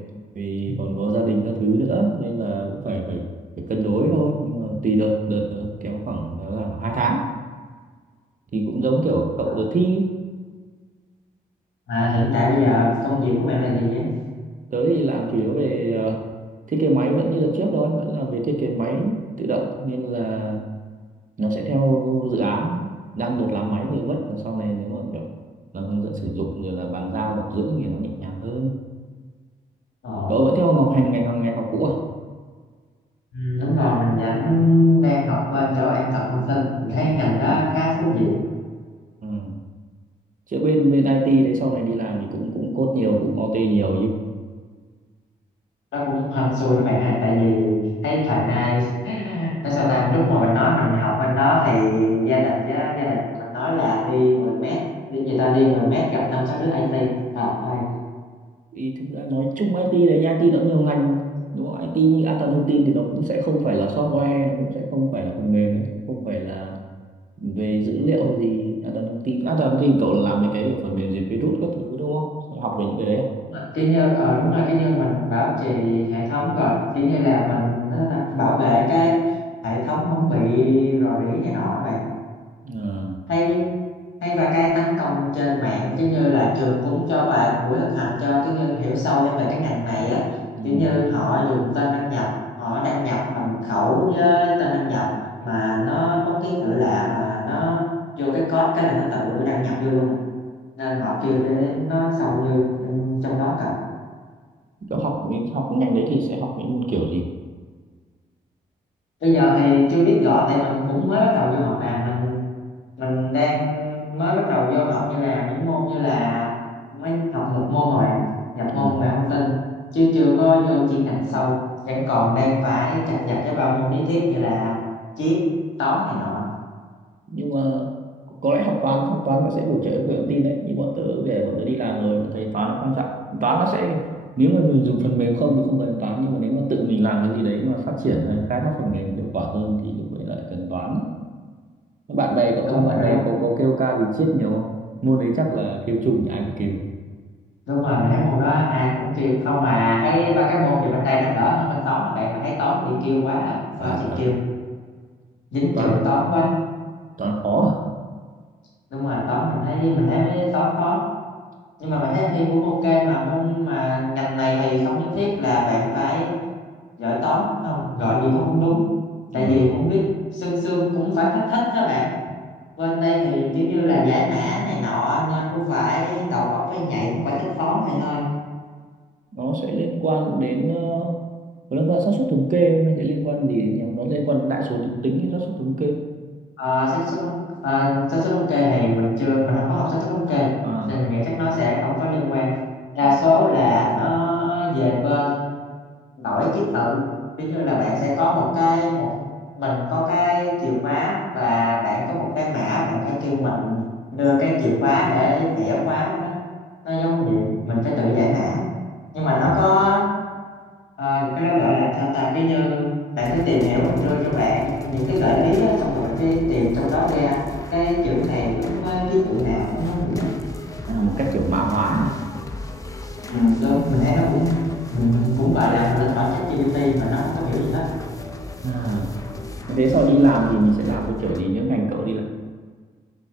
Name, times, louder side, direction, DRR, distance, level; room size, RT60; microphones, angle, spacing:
voice 1, 0.3-3.3 3.7-7.2 8.5-10.1 14.7-16.2 16.7-20.6 21.4-22.9 23.1-25.2 25.7-28.7 30.3-32.0 37.3-37.6 39.2-39.5 40.5-44.2 58.7-61.2 61.5-66.8 67.4-73.3 82.6-83.2 90.6-90.9 104.9-107.2 118.7-119.0 127.3-127.9 128.4-134.0 134.4-141.1 142.1-144.7 145.0-146.8 153.7-154.3 155.8-156.0 157.2-157.8 169.3-169.6 179.3-181.2 181.7-186.0 190.6-190.9 193.0-193.2 209.4-209.6 220.9-222.1 228.6-229.1 229.7-232.2, right 2 dB, 45° right, 2 dB, 0.6 m, -22 dB
voice 2, 11.9-14.1 30.0-30.3 33.3-38.4 45.9-47.7 48.0-54.8 55.1-57.1 57.3-57.8 73.5-79.1 79.6-82.0 83.3-83.6 84.2-90.2 90.6-92.3 92.6-95.1 95.4-97.8 98.2-100.1 100.8-103.7 109.2-112.4 113.0-116.5 116.9-118.2 118.5-119.5 119.9-121.6 121.8-124.7 125.2-125.4 125.8-126.4 142.7-143.2 147.7-154.4 155.5-156.5 158.9-161.0 161.8-166.3 167.0-168.8 169.3-170.0 170.3-172.1 172.8-178.3 186.6-190.5 190.8-192.5 192.9-195.5 196.2-197.0 197.4-199.1 199.5-203.8 204.1-206.4 206.8-208.6 209.1-210.0 211.0-217.4 217.7-220.3 223.3-224.6 224.9-227.8, left 2 dB, 75° left, -4 dB, 1.2 m, -21 dB
sound 1, 213.2-231.4, left 2 dB, 15° left, 0.4 m, -35 dB
4.3 x 3.8 x 2.2 m, 1.5 s
supercardioid pair, 40°, 19 cm